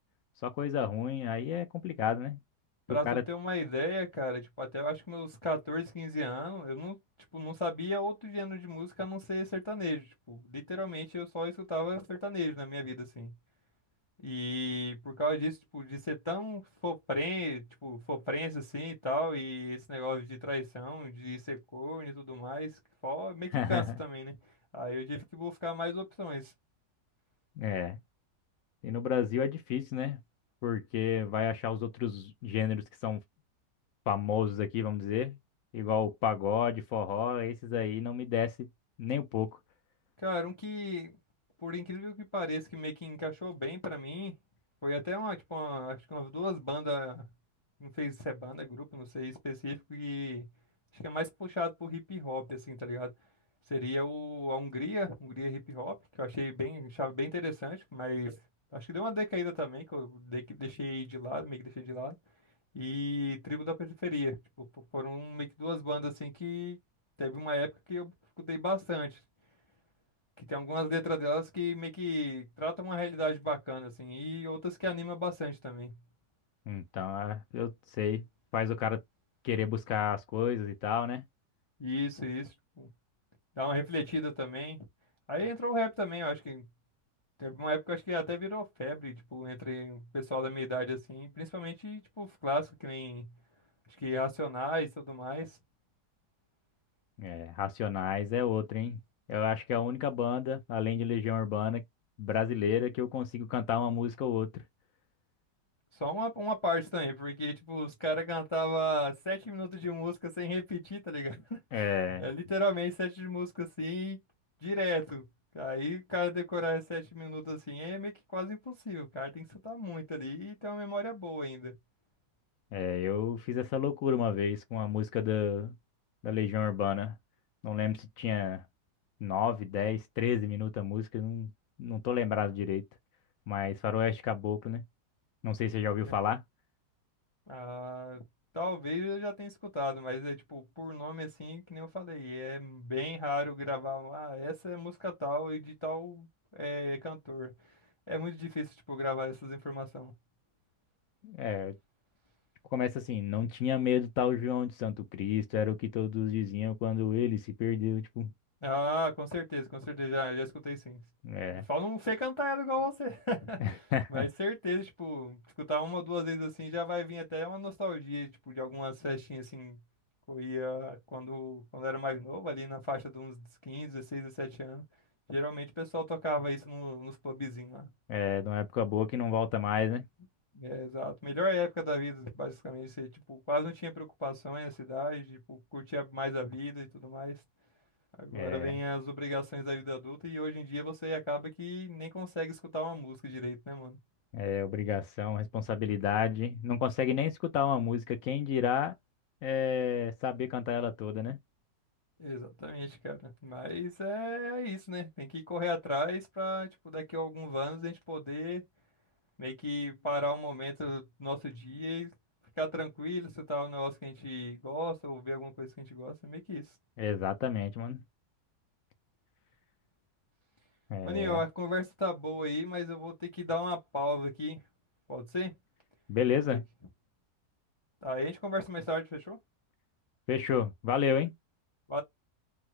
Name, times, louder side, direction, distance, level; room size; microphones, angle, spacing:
voice 1, 0.4-2.4 3.0-3.2 23.5-23.9 27.6-28.0 28.8-30.2 30.6-33.2 34.1-35.4 35.7-38.7 39.0-39.5 76.7-78.2 78.5-79.0 79.4-81.2 97.2-99.0 99.3-101.8 102.2-104.6 111.7-112.3 122.7-125.7 126.2-127.1 127.6-128.6 129.2-131.5 131.8-132.8 133.5-134.8 135.4-136.4 151.2-151.8 152.7-158.3 161.2-161.6 163.6-164.3 178.1-180.0 188.3-188.7 194.3-198.9 199.4-201.4 217.0-218.0 220.9-221.4 226.1-226.6 230.3-231.3, left 9 dB, 70° left, 0.8 m, -31 dB
voice 2, 2.9-7.0 7.3-13.3 14.2-22.7 23.0-24.4 24.7-26.5 40.2-41.2 41.6-44.3 44.8-47.2 47.8-50.4 50.9-53.1 53.7-58.4 58.7-62.2 62.7-64.4 64.9-66.8 67.2-69.2 70.4-75.9 81.8-82.9 83.6-84.9 85.3-86.6 87.4-93.3 94.0-95.6 106.0-111.9 112.2-114.2 114.6-115.2 115.5-121.7 136.0-136.1 137.5-138.2 138.5-146.3 146.5-147.5 148.1-150.1 158.6-161.0 161.5-169.8 170.3-174.8 175.3-177.9 180.5-187.4 188.2-194.0 202.2-208.6 209.4-212.1 212.6-216.6 221.0-224.6 225.1-225.5 228.0-229.4 231.9-232.0, left 1 dB, 45° left, 0.3 m, -35 dB
3.5 x 2.0 x 3.0 m
omnidirectional pair, 1.9 m